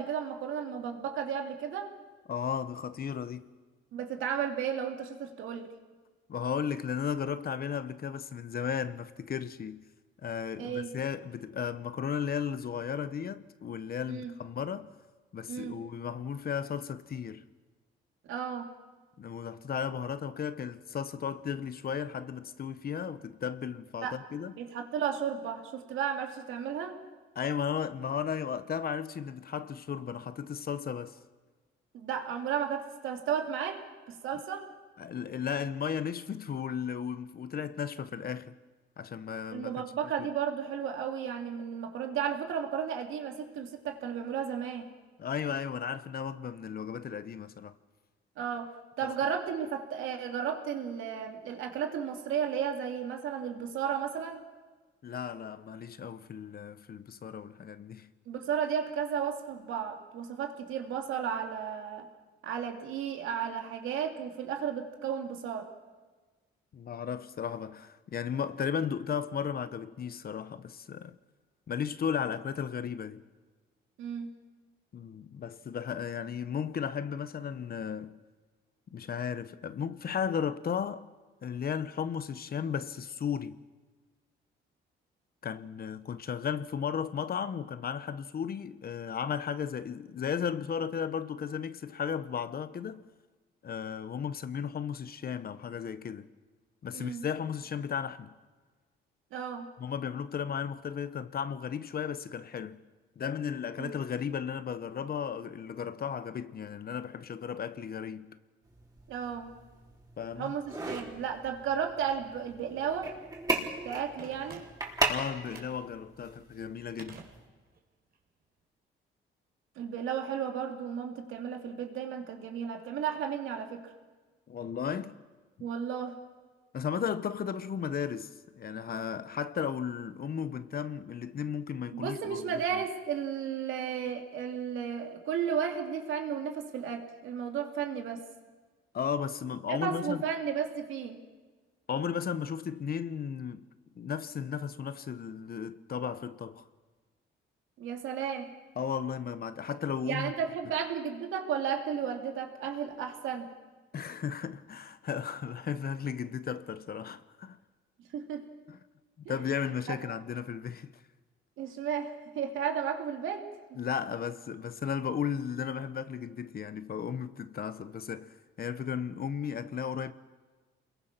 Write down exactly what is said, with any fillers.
كده المكرونه المبكبكه دي قبل كده؟ اه دي خطيرة دي. بتتعمل بايه لو انت شاطر تقولي؟ ما هقول لك، لان انا جربت اعملها قبل كده بس من زمان ما افتكرش. آه بس ايه؟ هي بتبقى المكرونه اللي هي الصغيره ديت واللي هي امم. المتحمره بس، امم. ومعمول فيها صلصه كتير اه. ومحطوط عليها بهاراتها وكده. كانت الصلصه تقعد تغلي شويه لحد ما تستوي فيها وتتبل في بعضها لا، كده. يتحط لها شوربه. شفت بقى؟ معرفتش تعملها. ايوه، ما هو ما هو انا وقتها ما عرفتش ان بتحط الشوربه، انا حطيت الصلصه بس. لا، عمرها ما كانت است- استوت معاك بالصلصه. لا، الميه نشفت وال... وطلعت ناشفه في الاخر عشان ما ما كانش فيه المبكبكه دي شوربه. برضو حلوه قوي، يعني من المكرونات دي على فكره مكرونه قديمه، ست وستك كانوا بيعملوها زمان. ايوه ايوه، انا عارف انها وجبه من الوجبات القديمه صراحه. اه، طب بس جربت المفت... آه، جربت ال... الاكلات المصريه اللي هي زي مثلا البصاره مثلا؟ لا لا، معليش قوي في ال- في البصاره والحاجات دي. البصاره ديت كذا وصفه في بعض، وصفات كتير، بصل على على دقيق على حاجات، وفي الاخر بتكون بصاره. ما اعرفش صراحه بقى. يعني ما... تقريبا دقتها في مره ما عجبتنيش صراحه، بس آه، ماليش طول على الاكلات الغريبه دي. امم. م، بس بح... يعني ممكن احب مثلا، آه، مش عارف، ممكن في حاجه جربتها اللي هي الحمص الشام بس السوري. كان كنت شغال في مرة في مطعم وكان معانا حد سوري، آه، عمل حاجة زي زي زي البصارة كده برضو، كذا ميكس في حاجة في بعضها كده. آه، وهم مسمينه حمص الشام أو حاجة زي كده، بس مش زي امم. حمص الشام بتاعنا احنا. اه. هما بيعملوه بطريقة معينة مختلفة كده، كان طعمه غريب شوية بس كان حلو. ده من الأكلات الغريبة اللي أنا بجربها، اللي جربتها وعجبتني، يعني اللي أنا بحبش أجرب أكل غريب. اه. فاهمة؟ حمص الشام. لا، طب جربت الب- البقلاوه كاكل يعني؟ اه البقلاوة جربتها كانت جميلة جدا. البقلاوه حلوه برضو، ومامتي بتعملها في البيت دايما، كانت جميله، بتعملها احلى مني على فكره. والله. والله. بس عامة الطبخ ده بشوفه مدارس، يعني ح- حتى لو الأم وبنتها م- الاتنين ممكن ما يكونوش بص، مش بيظبطوا. مدارس ال ال كل واحد ليه فن ونفس في الاكل، الموضوع فن بس. اه بس م- عمري نفس مثلا وفن بس فيه. عمري مثلا ما شفت اتنين نفس النفس ونفس ال- الطبع في الطبخ. يا سلام. اه والله، ما ما- حتى لو يعني أم. انت بتحب اكل جدتك ولا اكل والدتك؟ انهي الاحسن؟ بحب أكل جدتي أكتر صراحة. ده بيعمل مشاكل عندنا في البيت. اشمعنى؟ هي قاعده معاكم في البيت؟ لا، بس بس أنا اللي بقول إن أنا بحب أكل جدتي يعني، فأمي بتتعصب بس. هي الفكرة إن أمي أكلها قريب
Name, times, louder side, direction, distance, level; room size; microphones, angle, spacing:
voice 1, 0.0-1.9 3.9-5.7 10.6-10.9 14.1-14.3 15.5-15.8 18.3-18.7 24.0-24.1 24.6-27.0 31.9-34.7 39.5-44.9 48.4-54.4 58.3-62.1 62.4-65.7 74.0-74.3 96.9-97.2 99.3-99.7 103.8-103.9 109.1-109.5 110.4-113.1 113.8-114.6 119.8-123.9 125.6-126.2 131.9-138.3 139.7-141.2 147.8-148.5 150.0-153.5 158.1-158.5 159.2-159.4 159.9-160.0 161.6-163.5, right 8 dB, 85° right, 2.7 m, -34 dB
voice 2, 2.3-3.5 6.3-9.8 10.2-14.9 15.3-17.4 19.2-24.5 27.3-31.2 35.0-38.6 39.0-39.8 40.2-40.3 45.2-47.7 49.0-49.1 55.0-58.1 66.7-71.2 71.7-73.2 74.9-78.2 78.9-81.1 81.4-83.6 85.4-93.0 93.6-96.3 96.8-98.3 99.8-102.8 103.2-108.4 110.2-110.5 115.1-117.2 124.5-125.2 125.6-125.7 126.7-132.8 138.9-140.2 141.9-143.7 143.9-146.7 148.8-150.3 153.9-157.6 158.7-158.8 159.2-161.0 163.7-170.1, left 7 dB, 50° left, 1.1 m, -35 dB
sound 1, 108.6-117.5, right 2 dB, 20° right, 3.9 m, -37 dB
Telephone, 114.2-115.1 115.4-115.9 117.0-117.8 118.1-118.2, right 5 dB, 50° right, 3.7 m, -50 dB
28.0 x 22.0 x 6.0 m
cardioid pair, 90°, 20 cm